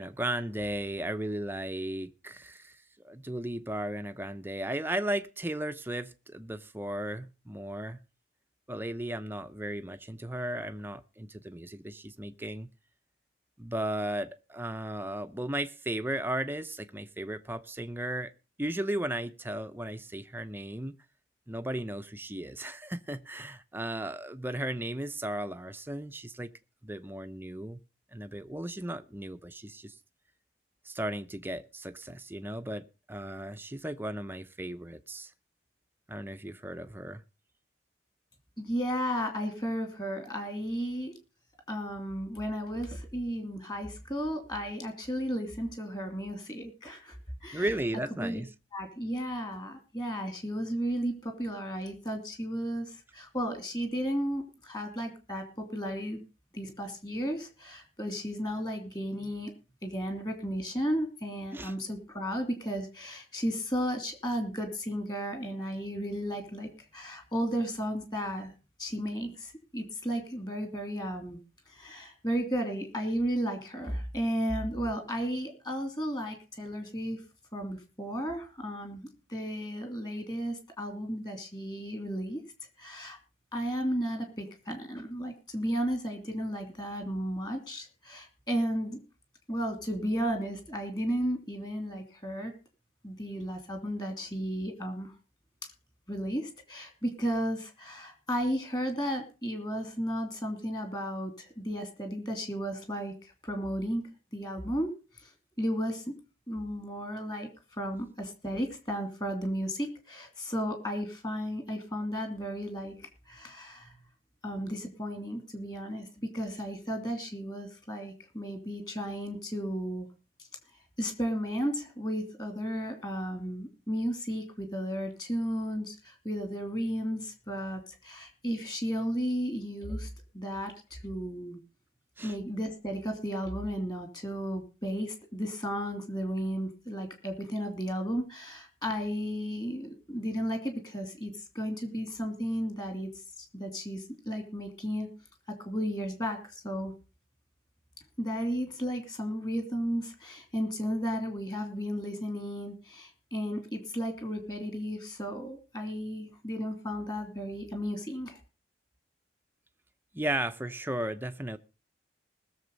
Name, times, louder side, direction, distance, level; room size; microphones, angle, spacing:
voice 1, 0.0-8.0 8.7-12.7 13.6-18.3 18.6-20.9 21.5-26.5 26.8-27.8 28.1-30.0 30.8-35.3 36.1-37.2 47.5-48.5 61.5-61.7 132.2-132.4 160.1-161.6, right 1 dB, 10° right, 0.6 m, -35 dB
voice 2, 38.6-41.1 41.7-47.6 48.2-48.4 48.7-56.2 56.5-59.5 59.8-68.5 68.8-71.4 71.7-77.2 77.5-82.4 82.8-83.2 83.5-89.0 89.5-92.5 93.0-95.1 96.1-104.0 104.3-104.9 105.2-105.3 105.6-106.2 106.5-107.5 107.8-113.9 114.4-120.1 121.0-130.1 130.3-131.6 132.2-143.1 143.4-145.1 145.6-146.9 148.2-158.4, equal, 20° left, 2.9 m, -34 dB
19.5 x 7.1 x 5.3 m
head